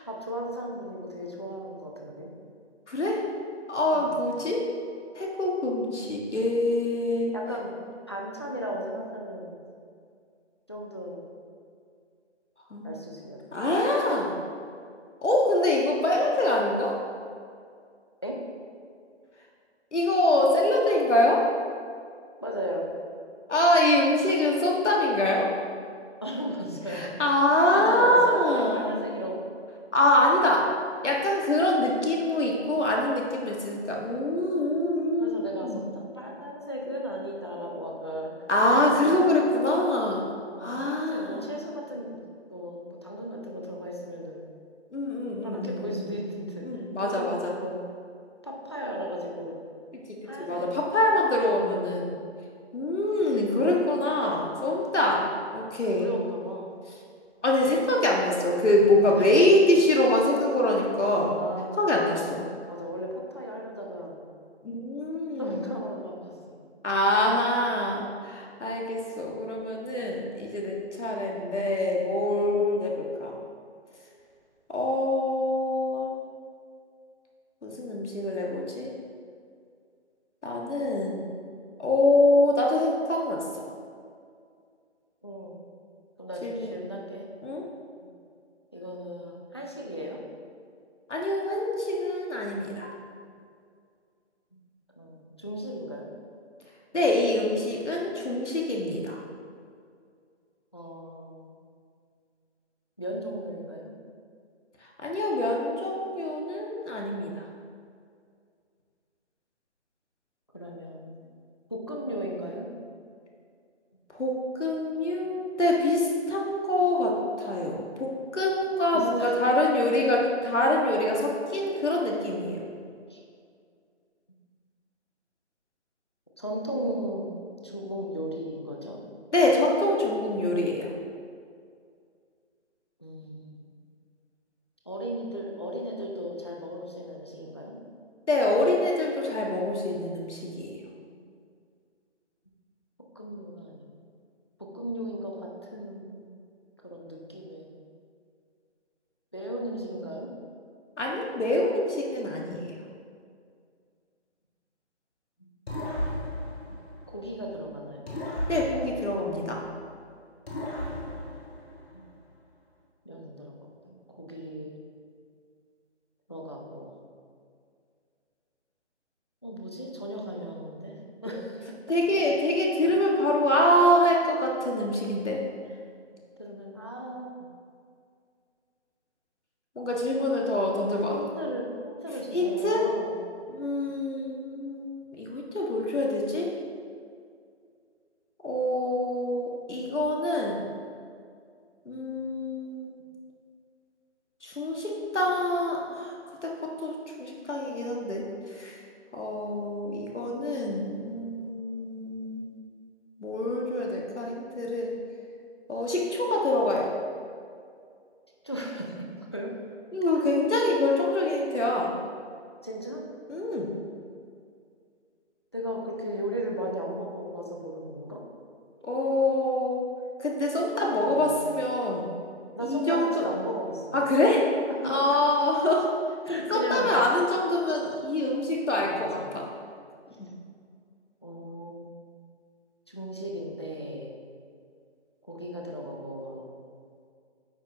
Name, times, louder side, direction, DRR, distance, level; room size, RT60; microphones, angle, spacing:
voice 1, 0.1-2.3 3.9-4.2 7.3-7.8 8.1-9.6 10.7-11.3 12.8-13.5 18.2-18.4 22.4-22.9 26.2-27.4 27.7-29.4 35.2-39.2 40.5-42.3 42.5-44.5 45.4-46.7 47.0-47.9 48.4-49.6 50.2-50.7 55.9-56.7 59.1-59.3 61.4-61.8 62.7-64.2 65.4-66.4 70.0-70.3 85.2-85.6 86.2-87.3 88.0-88.1 88.7-90.2 94.5-94.6 95.0-96.1 100.7-101.5 103.0-104.0 110.5-111.4 111.7-112.7 115.2-115.3 118.9-119.3 123.1-123.2 126.4-127.4 127.6-129.0 133.0-133.7 134.9-137.8 143.1-143.9 144.6-146.4 146.8-147.7 149.3-150.3 155.4-155.5 156.7-156.8 157.1-158.1 161.9-162.1 163.0-164.8 166.3-166.9 169.4-171.8 172.2-172.3 172.8-172.9 176.4-177.5 181.1-183.2 208.4-209.6 210.1-210.2 212.6-213.0 215.5-218.2 220.7-221.4 222.6-224.0 224.7-225.3 226.3-226.9 228.8-229.4 231.2-231.9 232.9-234.1 235.3-236.5, equal, 25° left, -1 dB, 0.5 m, -36 dB
voice 2, 2.9-3.2 3.7-4.6 5.1-7.3 12.7-13.0 13.5-14.3 15.2-17.0 19.9-21.4 23.5-25.5 26.9-28.9 29.9-30.7 31.0-35.8 38.5-40.2 40.6-41.5 44.9-46.2 46.6-47.5 50.1-52.2 52.7-56.1 57.4-61.4 61.8-62.5 64.6-65.7 66.8-73.3 74.7-76.2 77.6-78.9 80.4-81.3 81.8-83.7 86.4-86.8 87.4-87.6 91.1-92.9 96.9-99.2 105.0-107.4 114.1-122.6 129.3-130.9 138.3-140.7 151.0-152.7 158.5-159.6 171.3-171.4 171.9-175.4 179.7-181.2 182.3-182.9 183.5-186.5 188.4-190.6 191.8-192.9 194.4-196.1 196.4-196.9 197.2-198.2 198.6-198.8 199.1-202.5 203.2-204.9 205.7-206.9 209.9-211.9 213.3-213.7 218.8-219.8 220.2-222.1 222.7-223.3 223.9-224.4 224.8-225.9 226.3-229.5 230.2-230.3, left 1 dB, 80° left, -1 dB, 1.7 m, -25 dB
sound 1, 155.7-157.6 158.1-159.9 160.5-162.2, left 1 dB, 60° left, 1.6 m, -35 dB
9.3 x 5.6 x 2.8 m, 2.2 s
figure-of-eight pair, 165°, 35 cm